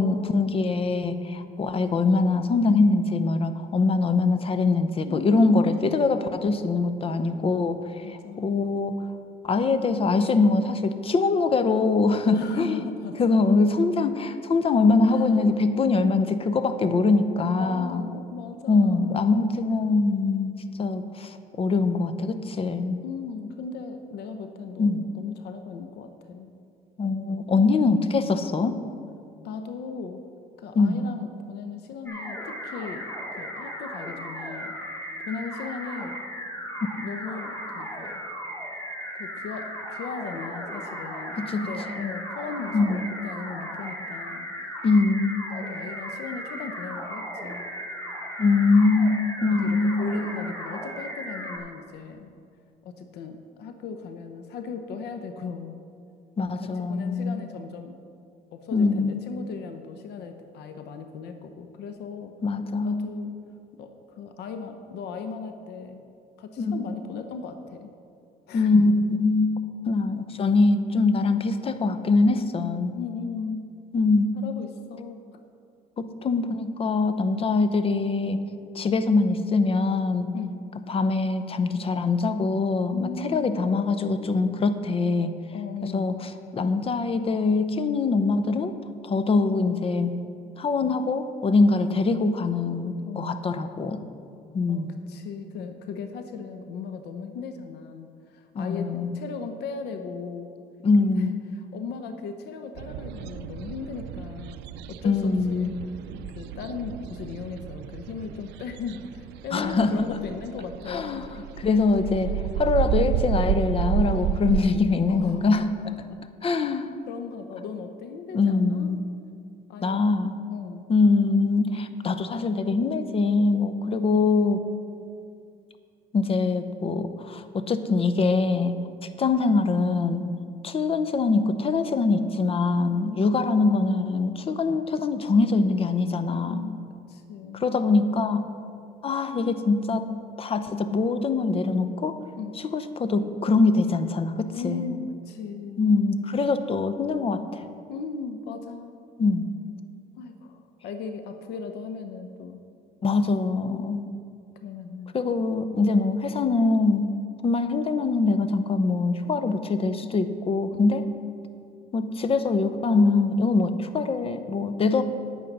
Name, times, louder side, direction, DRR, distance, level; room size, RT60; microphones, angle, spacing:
voice 1, 0.0-9.0 9.4-12.8 13.2-18.0 18.7-20.5 20.8-23.0 24.8-25.0 27.0-28.8 30.7-31.0 41.4-41.7 42.0-42.1 42.7-43.0 44.8-45.4 48.4-50.1 56.4-57.4 58.7-59.3 62.4-63.1 66.6-66.8 68.5-69.6 69.9-73.0 73.9-74.3 76.0-78.4 78.7-80.3 80.9-85.3 85.8-86.2 86.5-88.7 89.0-90.1 90.6-94.0 94.5-95.0 98.5-99.2 100.8-101.5 105.0-105.7 109.5-110.2 110.9-111.3 111.6-115.7 116.4-116.9 118.3-119.0 119.8-120.3 120.9-124.6 126.1-128.8 129.2-130.2 130.6-136.6 137.5-138.4 139.0-140.1 140.4-142.2 142.7-144.9 145.8-147.7 149.2-149.5 153.0-154.0 155.1-157.1 157.4-161.1 161.9-165.0, left 3 dB, 35° left, 10 dB, 0.7 m, -23 dB
voice 2, 5.1-5.9 8.0-8.8 12.3-13.6 15.1-15.4 17.6-19.3 23.0-26.5 27.5-27.9 29.4-30.2 30.6-33.0 33.3-34.7 35.3-36.2 36.9-38.2 39.1-44.5 45.5-47.7 49.5-52.3 52.8-55.7 56.8-57.9 58.5-62.3 62.8-63.3 63.8-66.0 66.4-67.9 68.5-69.1 72.9-73.7 74.3-75.2 80.3-80.5 82.9-83.6 85.5-86.1 93.0-93.4 94.7-100.5 101.0-104.6 104.9-105.7 106.3-111.2 115.1-115.8 116.1-116.2 117.1-118.9 119.7-120.0 120.5-120.9 130.0-130.5 132.9-133.3 136.3-137.8 142.4-142.6 144.5-146.0 147.9-149.0 150.2-152.6 154.6-155.2 155.7-155.9 164.6-164.8, left 5 dB, 75° left, 7 dB, 0.8 m, -37 dB
sound 1, 32.1-51.6, equal, 10° left, 2.7 m, -36 dB
sound 2, 102.8-114.6, right 11 dB, 85° right, 0.4 m, -31 dB
10.0 x 8.5 x 5.4 m, 2.4 s
cardioid pair, 110°, 17 cm